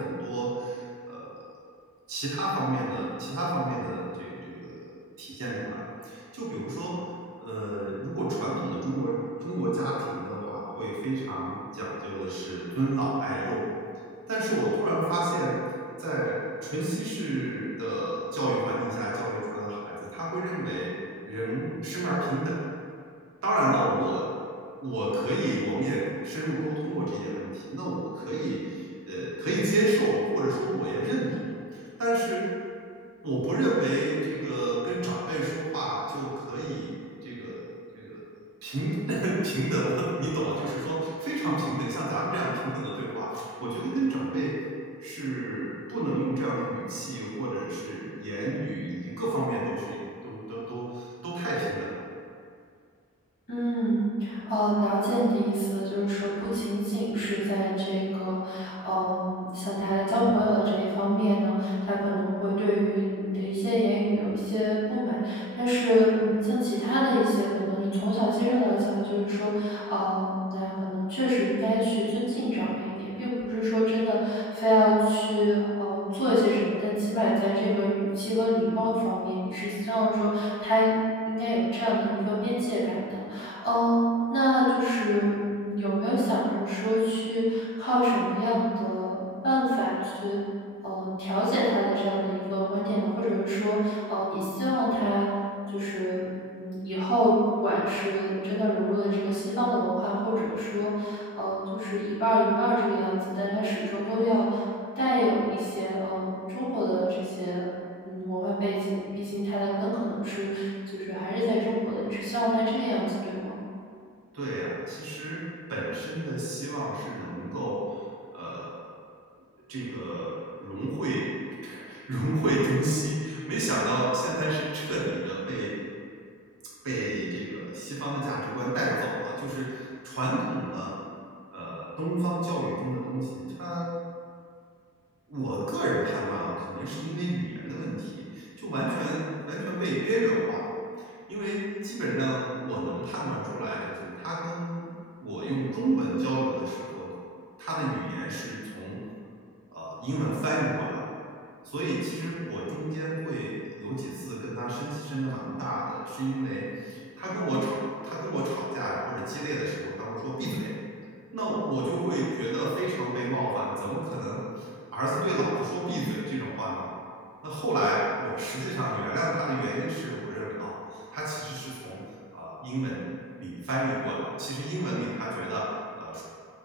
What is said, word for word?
很多，呃，其他方面的其他方面的这个这个体现出来。就比如说，呃，如果传统的中国中国家庭的话，会非常讲究的是尊老爱幼。但是我突然发现，在纯西式的教育环境下教育出来的孩子，他会认为人生而平等。当然了，我我可以我们也深入沟通过这些问题，那我可以呃，可以接受，或者说我也认同。但是我不认为这个跟长辈说话就可以这个这个平平等，你懂吗？就是说非常平等，像咱们这样平等的对话，我觉得跟长辈是不能用这样的语气，或者是言语以及各方面都是都都都都太平等了。嗯，呃，了解你的意思，就是说不仅仅是在这个，嗯，像他交朋友的这一方面呢，他可能会对于你的一些言语有一些不满。但是，嗯，像其他的一些可能你从小接受到的教育，就是说，呃，那可能确实应该去尊敬长辈一点，并不是说真的非要去，呃，做一些什么，但起码在这个语气和礼貌方面，你是希望说他应该有这样的一个边界感的。呃，那就是，嗯，有没有想着说去靠什么样的办法去，呃，调节他的这样的一个观念呢？或者是说，呃，你希望他就是，嗯，以后不管是真的融入了这个西方的文化，或者说，呃，就是一半儿一半儿这个样子，但他始终都要带有一些，呃，中国的这些，嗯，文化背景，毕竟他的根可能是就是还是在中国的，你是希望他这个样子，对吗？对呀，其实本身的希望是能够，呃，这个融会融会中西，没想到现在是彻底地被被这个西方的价值观带走了。就是传统的，呃，东方教育中的东西，它我个人判断啊，可能是因为语言的问题，就完全完全被边缘化了。因为基本上我能判断出来，就是他跟我用中文交流的时候，他的语言是从，呃，英文翻译过来的。所以其实我中间会有几次跟他生气生得蛮大的，是因为他跟我吵他跟我吵架或者激烈的时候，他会说：“闭嘴。”那我就会觉得非常被冒犯，怎么可能儿子对老婆说闭嘴这种话呢？那后来我实际上原谅他的原因是，我认为，啊，他其实是从，呃，英文里翻译过来的。其实英文里他觉得，呃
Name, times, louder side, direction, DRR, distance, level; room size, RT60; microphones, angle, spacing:
voice 1, 0.0-1.4 2.1-4.8 5.2-7.0 7.4-13.6 14.3-15.6 16.0-21.0 21.2-22.6 23.4-24.3 24.8-32.4 33.2-37.7 37.9-38.3 38.6-44.5 45.0-51.9 114.3-115.4 115.7-118.1 118.3-118.8 119.7-125.8 126.8-131.0 131.5-133.9 135.3-140.7 141.0-144.9 145.2-147.1 147.6-149.0 149.7-151.0 151.6-160.7 161.3-166.9 167.4-172.0 172.3-173.0 173.4-176.2, right 1 dB, 85° right, -5 dB, 0.7 m, -30 dB
voice 2, 53.5-80.9 81.2-89.2 89.4-90.4 90.8-95.3 95.7-96.3 96.5-104.7 104.9-107.7 108.0-113.5, equal, 45° left, -12 dB, 1.4 m, -26 dB
3.1 x 2.3 x 2.6 m, 2.2 s
head